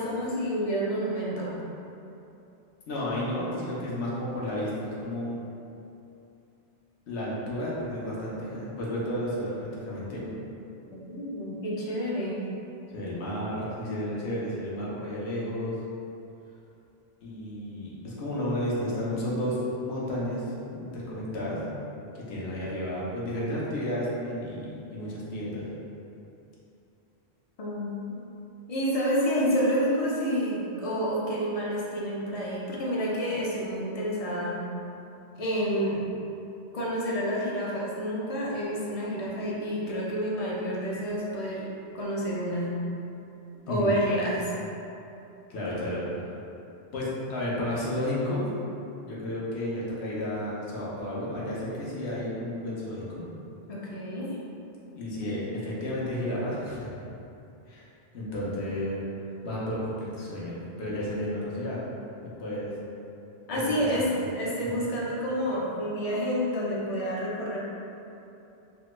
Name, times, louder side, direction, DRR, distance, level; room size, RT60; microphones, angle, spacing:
voice 1, 0.0-1.6 10.9-12.4 27.6-28.2 28.7-34.6 35.4-36.0 36.7-41.7 41.9-42.8 43.7-44.5 45.7-45.8 53.7-54.4 63.5-64.1 64.4-67.6, equal, 50° left, -5 dB, 0.4 m, -29 dB
voice 2, 2.9-5.5 7.1-10.3 12.9-15.8 17.2-19.6 19.9-21.6 22.1-25.7 43.7-43.9 45.5-46.3 46.9-48.5 49.0-53.2 54.9-56.9 57.7-57.9 58.1-59.0 59.4-61.9 62.2-62.7 63.5-64.0, left 1 dB, 80° left, -6 dB, 1.0 m, -32 dB
3.2 x 2.1 x 3.0 m, 2.8 s
omnidirectional pair, 1.1 m